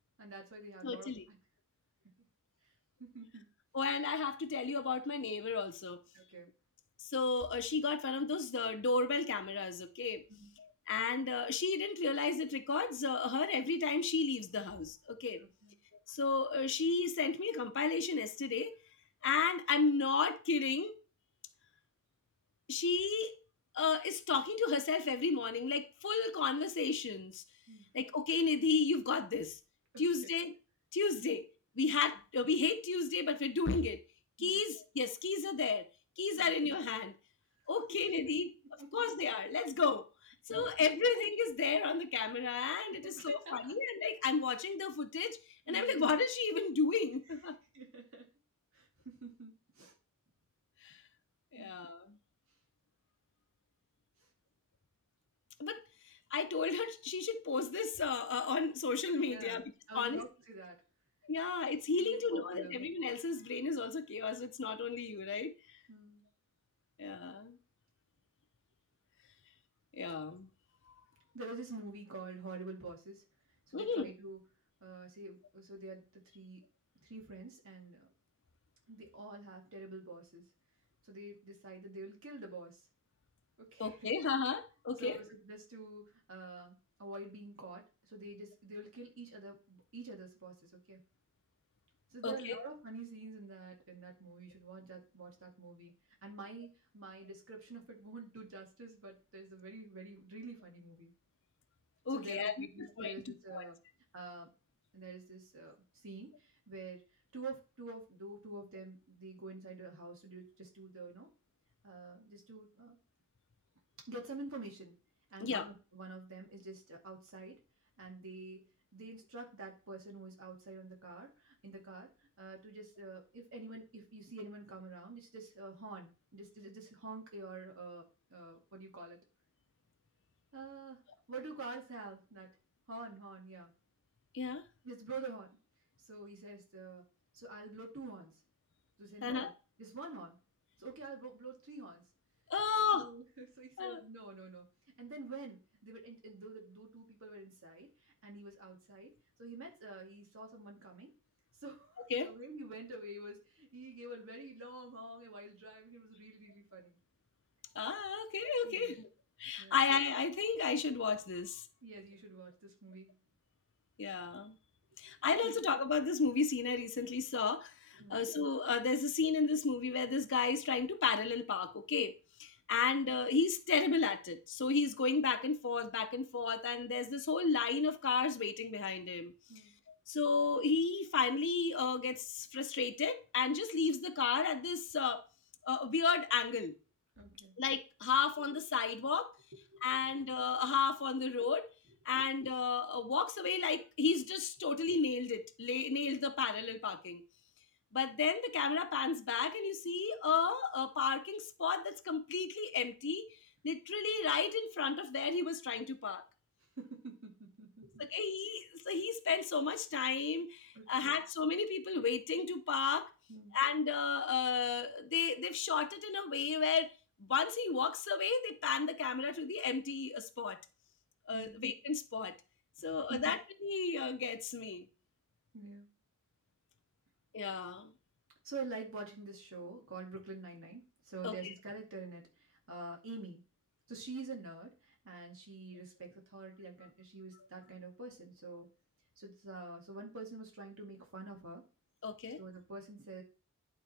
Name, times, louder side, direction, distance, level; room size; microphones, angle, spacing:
voice 1, 0.2-1.4 2.6-2.7 3.0-3.4 6.1-6.5 10.3-10.5 15.4-15.7 27.7-27.9 29.9-30.1 31.2-31.3 34.4-34.6 36.4-36.5 38.8-39.1 40.5-40.7 43.0-43.7 45.7-45.9 47.7-48.3 48.7-49.9 51.6-51.7 59.3-59.6 59.9-60.8 62.0-62.8 65.9-66.2 71.3-73.2 73.7-74.4 74.8-76.6 77.0-78.1 78.9-80.4 81.0-82.9 83.6-84.1 85.0-91.0 92.1-95.9 96.2-101.1 102.1-103.8 104.1-104.5 104.9-107.0 107.3-111.3 111.8-113.0 114.1-114.9 115.3-117.6 118.0-118.6 118.9-122.1 122.4-128.0 128.3-129.2 130.5-131.0 131.3-132.5 132.9-133.7 134.8-135.5 136.0-137.0 137.3-138.4 139.0-139.5 139.8-140.4 140.8-142.0 142.9-144.7 145.0-147.9 148.2-149.1 149.4-151.1 151.6-157.0 158.6-159.0 159.6-159.9 161.8-163.2 165.0-165.1 165.4-165.6 168.0-168.2 179.5-179.7 187.2-187.6 189.7-190.0 206.8-208.1 210.7-211.2 213.3-213.5 221.3-221.6 222.8-223.4 225.5-225.9 228.4-233.4 233.9-238.7 239.2-241.6 242.4-243.2, right 3 dB, 65° right, 2.3 m, -48 dB
voice 2, 0.8-1.2 3.7-6.0 7.1-10.2 10.9-15.4 16.1-18.7 19.2-20.9 22.7-23.4 23.7-27.4 27.9-29.6 30.0-30.5 30.9-31.4 31.8-34.0 34.4-35.9 36.2-37.1 37.7-38.5 38.9-45.4 45.7-47.6 50.8-51.0 51.5-52.2 55.6-55.8 56.3-59.6 59.9-60.2 61.2-65.5 67.0-67.6 69.9-70.5 70.9-71.0 73.7-74.1 83.8-85.2 92.2-92.5 102.1-102.7 103.0-103.7 115.4-115.6 134.3-134.6 139.2-139.5 142.5-143.1 143.8-144.0 152.1-152.3 157.7-159.1 159.4-161.6 164.0-164.6 165.0-172.1 172.4-179.3 180.1-185.2 185.6-186.8 187.6-189.3 189.8-191.7 192.0-197.2 197.9-203.3 203.6-206.3 208.0-213.1 213.5-216.9 217.2-220.6 221.3-222.3 222.8-224.8 227.3-227.9 231.2-231.3 242.0-242.4, left 5 dB, 60° left, 0.8 m, -33 dB
11.0 x 3.9 x 4.4 m
head